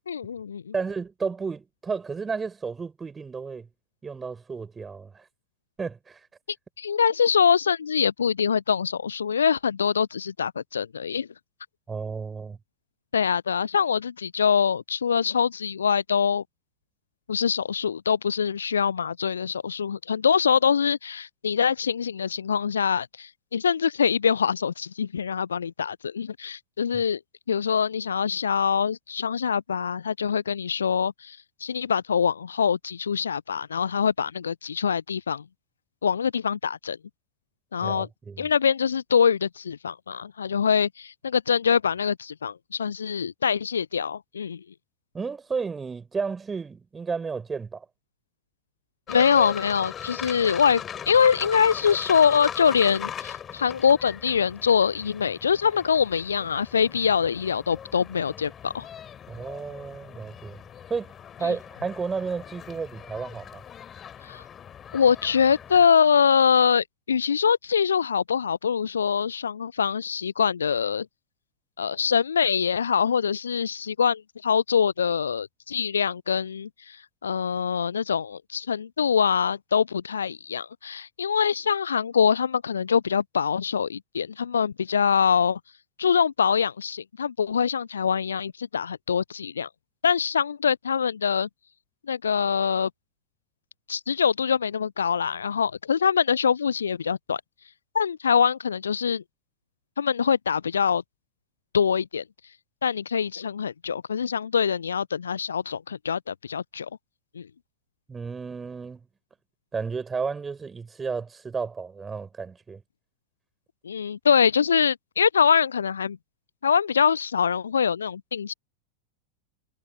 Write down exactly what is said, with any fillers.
嗯嗯嗯嗯。但是都不特，可是那些手术不一定都会用到塑胶啊。应该是说，甚至也不一定会动手术，因为很多都只是打个针而已。哦，对啊，对啊，像我自己就除了抽脂以外，都不是手术，都不是需要麻醉的手术，很多时候都是你在清醒的情况下，你甚至可以一边滑手机一边让他帮你打针。就是比如说你想要削双下巴，他就会跟你说，请你把头往后挤出下巴，然后他会把那个挤出来的地方往那个地方打针。然后了解。因为那边就是多余的脂肪嘛，它就会那个针就会把那个脂肪算是代谢掉。嗯，嗯，所以你这样去应该没有健保。没有没有，就是外，因为应该是说，就连韩国本地人做医美，就是他们跟我们一样啊，非必要的医疗都都没有健保。哦，了解。所以台韩国那边的技术会比台湾好吗？我觉得，与其说技术好不好，不如说双方习惯的，呃，审美也好，或者是习惯操作的剂量跟呃那种程度啊，都不太一样。因为像韩国，他们可能就比较保守一点，他们比较注重保养型，他们不会像台湾一样一次打很多剂量。但相对他们的那个持久度就没那么高啦，然后可是他们的修复期也比较短，但台湾可能就是他们会打比较多一点，但你可以撑很久，可是相对的你要等它消肿，可能就要等比较久。嗯，嗯，感觉台湾就是一次要吃到饱的那种感觉。嗯，对，就是因为台湾人可能还台湾比较少人会有那种定期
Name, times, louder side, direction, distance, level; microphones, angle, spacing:
voice 1, 0.1-0.6 6.8-11.3 13.1-16.4 17.3-27.2 27.5-35.4 36.0-37.0 37.7-38.1 38.4-44.6 49.1-58.9 61.4-61.5 64.3-64.4 64.9-71.1 71.8-85.6 86.0-89.7 90.0-91.5 92.1-92.9 93.9-97.4 97.9-99.2 100.0-101.0 101.7-102.2 102.8-106.9 107.4-107.5 113.8-116.2 116.6-118.5, left 7 dB, 70° left, 0.3 m, -24 dB
voice 2, 0.7-3.7 4.0-5.2 5.8-6.2 11.9-12.6 37.8-38.5 45.1-47.9 59.3-60.6 60.9-63.6 108.1-109.0 109.7-112.8, right 5 dB, 15° right, 5.9 m, -32 dB
sound 1, 49.1-65.9, left 9 dB, 25° left, 3.5 m, -39 dB
figure-of-eight pair, 90°, 0 cm